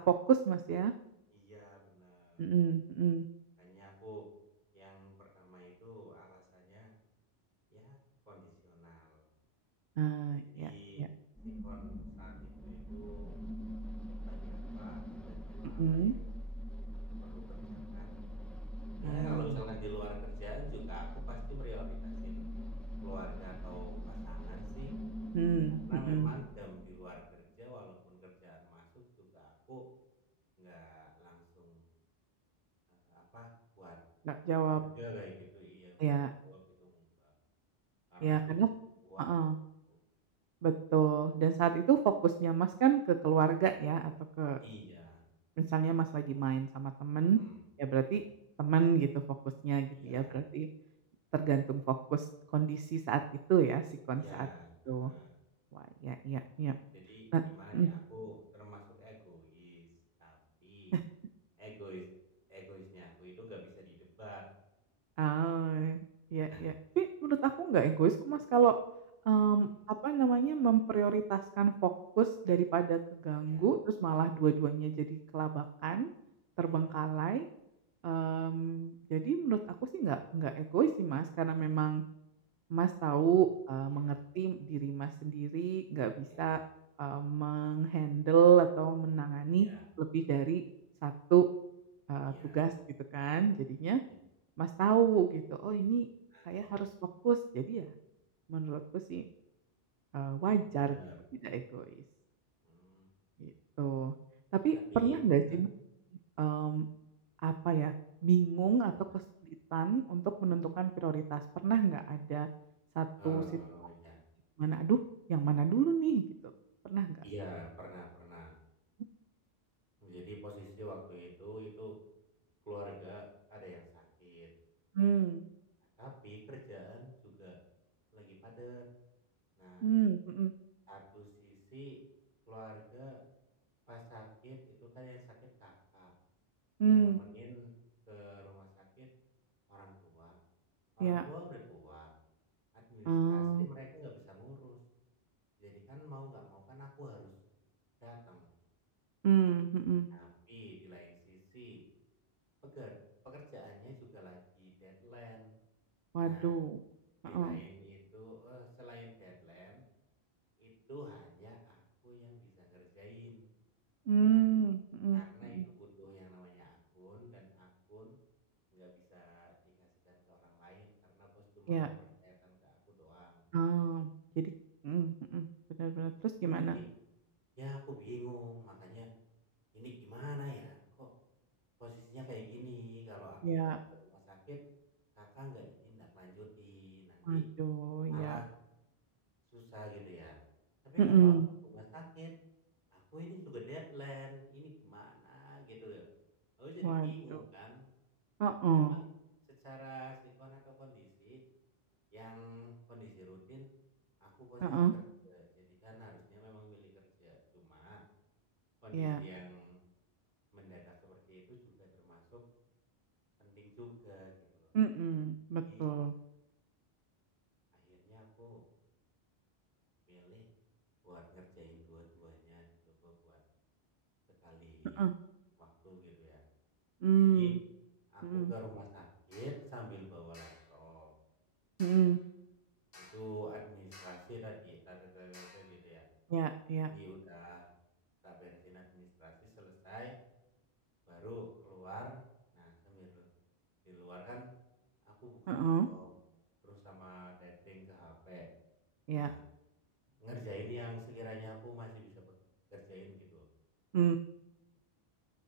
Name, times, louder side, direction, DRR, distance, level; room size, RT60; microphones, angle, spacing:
voice 1, 0.1-0.9 2.4-3.3 10.0-10.7 11.0-11.1 15.8-16.1 19.0-19.5 25.3-26.3 34.3-34.8 36.0-36.3 38.2-38.7 39.2-39.6 40.6-44.1 44.4-44.6 45.6-47.4 47.8-48.2 48.6-49.1 49.6-50.7 51.3-52.3 52.5-53.2 53.5-54.5 54.9-55.1 55.7-56.7 57.3-57.4 57.7-57.9 60.9-61.0 65.2-66.0 66.3-68.7 69.3-71.9 72.2-76.1 76.6-77.5 78.0-79.6 79.9-82.0 82.7-86.6 87.0-89.7 90.0-90.6 91.0-91.5 92.1-92.7 93.1-94.0 94.6-96.1 96.5-96.9 97.2-97.9 98.5-98.8 99.1-99.3 100.1-101.0 101.4-101.9 103.4-103.5 103.8-104.1 104.6-105.7 106.4-106.9 107.4-107.9 108.2-108.9 109.7-112.5 113.0-113.4 114.6-115.0 115.3-116.2 116.8-117.2 124.9-125.4 129.8-130.5 136.8-137.2 141.0-141.2 143.1-143.7 149.2-150.1 156.1-156.8 157.2-157.6 164.1-165.2 165.5-165.7 171.7-171.9 173.5-174.5 174.8-175.5 175.8-176.8 183.4-183.8 187.3-188.4 191.0-191.5 196.8-197.4 198.4-199.0 204.6-204.9 208.9-209.2 214.7-216.1 225.0-225.1 227.0-227.6 228.2-228.5 231.8-232.2 236.3-236.9 245.5-245.9 249.1-249.3 253.9-254.2, right 8 dB, 75° right, 9 dB, 0.9 m, -30 dB
voice 2, 1.3-2.5 3.6-4.3 4.7-6.9 7.7-8.0 8.3-9.3 10.4-11.0 11.4-13.3 14.2-16.3 16.9-18.3 19.0-22.5 23.0-24.9 25.8-29.8 30.6-31.8 32.9-34.0 34.7-37.3 38.1-38.6 39.0-39.3 44.6-45.3 47.2-47.6 48.0-48.3 49.9-50.4 54.1-55.3 56.9-59.9 60.2-60.9 61.6-62.1 62.5-64.4 66.5-66.7 69.5-69.8 70.3-70.4 73.5-73.7 76.6-76.9 83.9-84.2 86.3-86.6 89.5-89.9 92.2-92.7 96.3-96.9 100.6-101.2 102.6-103.1 104.9-105.2 105.4-105.6 108.9-109.1 113.2-114.2 117.2-118.6 120.0-122.0 122.7-124.5 126.0-127.6 128.1-128.8 129.6-129.9 130.9-132.0 132.5-133.2 133.9-135.3 135.6-136.1 136.8-137.7 138.1-139.1 139.7-140.4 141.0-142.1 142.7-144.8 145.6-147.3 148.0-148.5 150.1-151.8 152.7-152.9 153.2-155.5 156.2-156.6 157.2-159.8 160.6-163.5 164.3-164.4 165.1-168.2 168.7-173.4 176.6-176.9 177.6-179.1 179.7-181.1 181.8-184.6 185.2-187.4 188.1-188.5 189.5-190.4 190.8-191.3 191.6-192.3 192.9-196.1 196.6-197.9 198.7-199.1 199.6-201.4 202.1-203.7 204.2-208.0 208.8-209.8 210.5-212.4 213.4-214.7 215.6-215.9 217.7-218.6 220.1-220.5 221.0-223.4 224.4-225.0 225.6-226.4 227.3-227.5 228.1-231.1 233.0-236.0 236.9-237.7 238.2-240.1 241.1-242.2 242.5-243.3 243.8-244.5 245.0-246.1 246.6-248.5 249.1-249.4 250.2-252.1 252.7-253.4, equal, 45° right, -2 dB, 4.1 m, -50 dB
sound 1, 11.4-27.3, equal, ahead, 0.3 m, -43 dB
medium pipe bang, 229.3-229.6 230.3-230.7 231.8-232.3 232.9-233.4 233.9-234.4 235.3-235.8, left 3 dB, 60° left, 2.2 m, -57 dB
13.0 x 11.5 x 2.7 m, 0.89 s
omnidirectional pair, 1.1 m